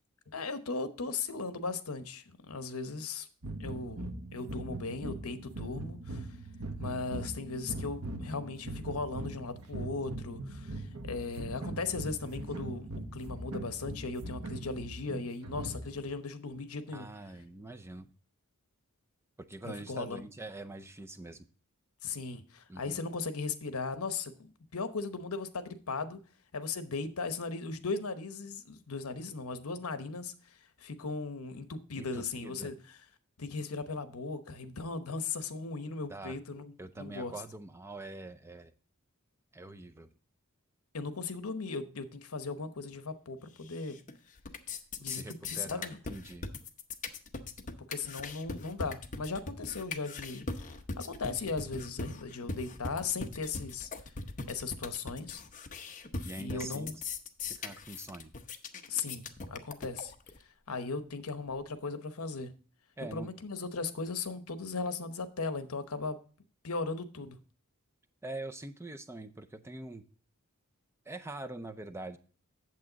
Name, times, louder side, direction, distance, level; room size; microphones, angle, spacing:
voice 1, 0.3-3.3 3.6-6.4 6.8-17.1 19.6-20.2 22.0-26.2 26.5-32.8 33.4-37.3 40.9-44.0 45.0-45.9 47.9-50.5 51.0-53.9 54.5-55.4 56.4-57.0 58.9-60.1 60.7-62.5 63.1-66.2 66.6-67.4, left 4 dB, 75° left, 0.9 m, -37 dB
sound 1, 3.4-16.1, right 1 dB, 75° right, 1.2 m, -41 dB
voice 2, 16.9-18.1 19.4-21.5 22.7-23.0 31.9-32.7 36.1-36.4 36.8-38.7 39.5-40.1 45.1-46.5 56.2-56.9 57.5-58.3 63.0-63.3 68.2-70.0 71.1-72.2, right 2 dB, 10° right, 0.5 m, -44 dB
sound 2, 43.7-44.1 44.4-60.4, left 3 dB, 35° left, 0.8 m, -40 dB
8.6 x 7.5 x 3.9 m
head